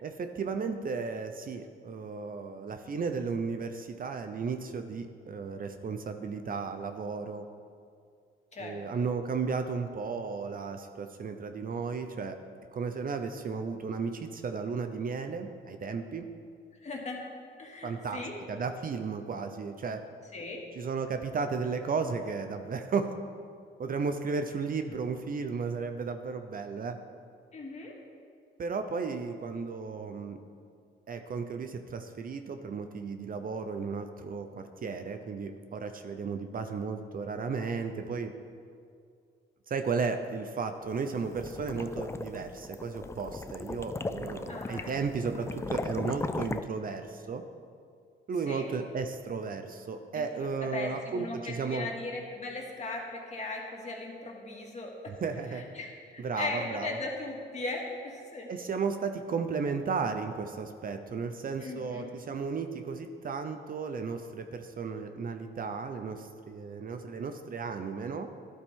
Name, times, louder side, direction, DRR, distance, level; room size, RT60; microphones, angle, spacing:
voice 1, 0.0-7.5 8.6-12.4 12.7-16.3 17.8-20.0 20.8-23.1 23.8-27.0 28.6-30.4 31.1-38.4 39.7-47.4 48.3-51.9 55.1-55.6 56.2-57.0 58.5-68.3, right 5 dB, 45° right, 7 dB, 0.8 m, -34 dB
voice 2, 16.8-17.2 17.6-18.4 20.3-20.6 27.5-27.9 44.5-44.9 48.5-48.7 50.1-50.2 50.7-55.1 55.5-58.5 61.6-62.1, left 3 dB, 35° left, -1 dB, 2.3 m, -38 dB
sound 1, 41.1-46.6, left 3 dB, 15° left, 0.4 m, -37 dB
12.5 x 11.5 x 3.8 m, 2.3 s
cardioid pair, 90°, 20 cm